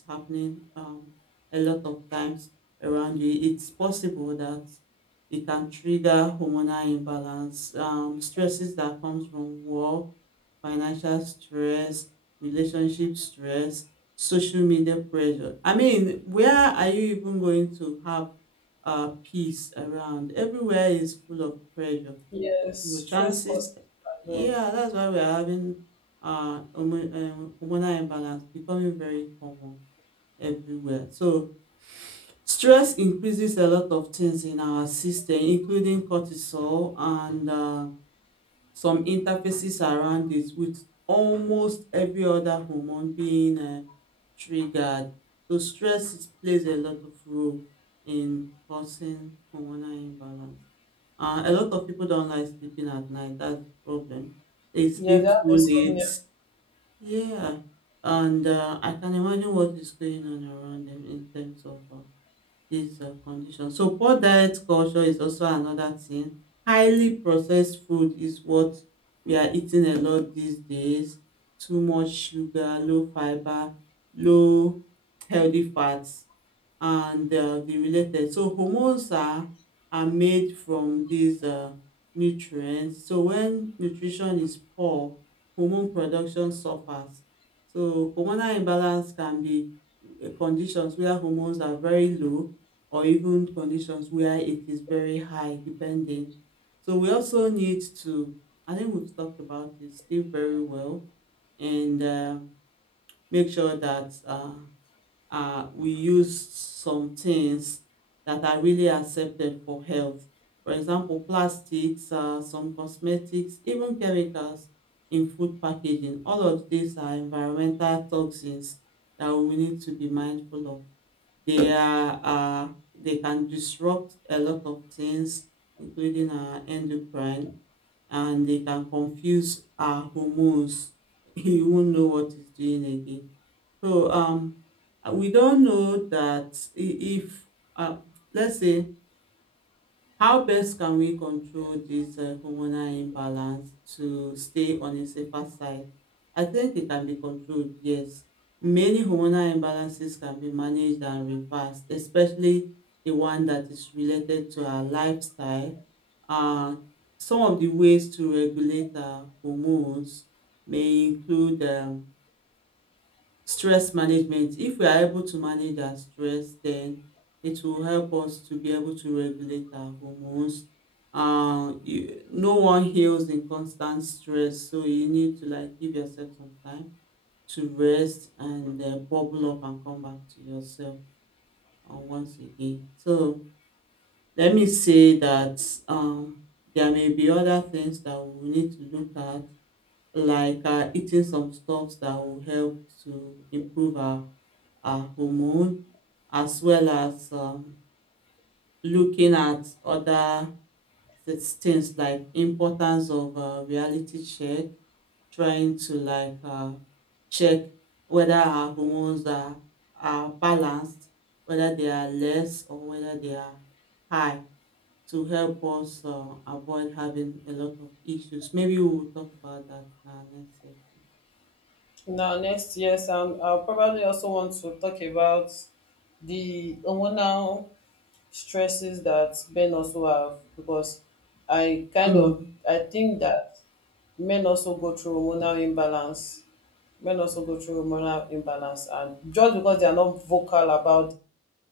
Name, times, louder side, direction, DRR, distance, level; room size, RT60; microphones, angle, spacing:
voice 1, 0.1-1.1 1.5-2.4 2.8-4.6 5.5-10.0 10.6-11.2 11.5-12.0 12.4-13.8 14.2-18.2 18.9-21.5 21.8-22.1 22.8-23.6 24.3-25.7 26.2-28.4 28.7-29.7 30.4-31.4 31.9-32.2 32.5-37.9 38.8-40.7 41.1-43.8 44.5-45.0 45.5-46.9 47.3-47.6 48.1-50.5 51.2-52.5 52.8-53.6 53.9-54.3 54.7-56.2 57.0-57.6 58.0-62.0 62.7-66.3 66.7-68.7 69.3-71.1 71.7-73.7 74.1-74.7 75.3-76.0 76.8-79.5 79.9-81.7 82.1-85.1 85.6-87.1 87.7-89.6 90.0-92.4 92.9-96.3 96.9-97.8 98.0-98.3 98.7-101.0 101.6-102.4 103.3-104.7 105.3-107.7 108.3-110.1 110.7-114.6 115.1-118.7 119.2-120.8 121.5-122.7 123.0-124.0 124.3-125.4 125.8-127.5 128.1-130.8 131.4-132.2 132.6-133.2 133.8-134.5 135.0-136.4 136.8-137.2 137.8-137.9 138.3-138.8 140.2-143.6 144.0-145.8 146.4-148.0 148.6-152.6 153.1-155.7 156.3-156.8 157.2-160.2 160.7-162.0 163.5-167.0 167.4-170.6 171.1-176.9 177.6-181.0 181.9-182.8 183.1-183.4 184.4-186.4 186.7-189.4 190.1-192.7 193.1-194.2 194.8-195.7 196.3-197.7 198.8-199.6 199.8-200.5 201.3-204.6 205.4-206.8 207.3-207.6 208.1-209.6 210.0-210.9 211.5-213.5 214.1-214.4 215.1-217.7 218.1-220.4 232.0-232.3, right 2 dB, 90° right, 7 dB, 0.6 m, -25 dB
voice 2, 22.3-23.6 24.1-24.5 55.0-56.0 222.1-225.6 226.2-227.6 228.3-230.9 231.5-232.4 232.6-233.4 234.2-236.4 237.0-241.1, left 3 dB, 30° left, 5 dB, 0.5 m, -25 dB
2.7 x 2.6 x 3.0 m, 0.31 s
head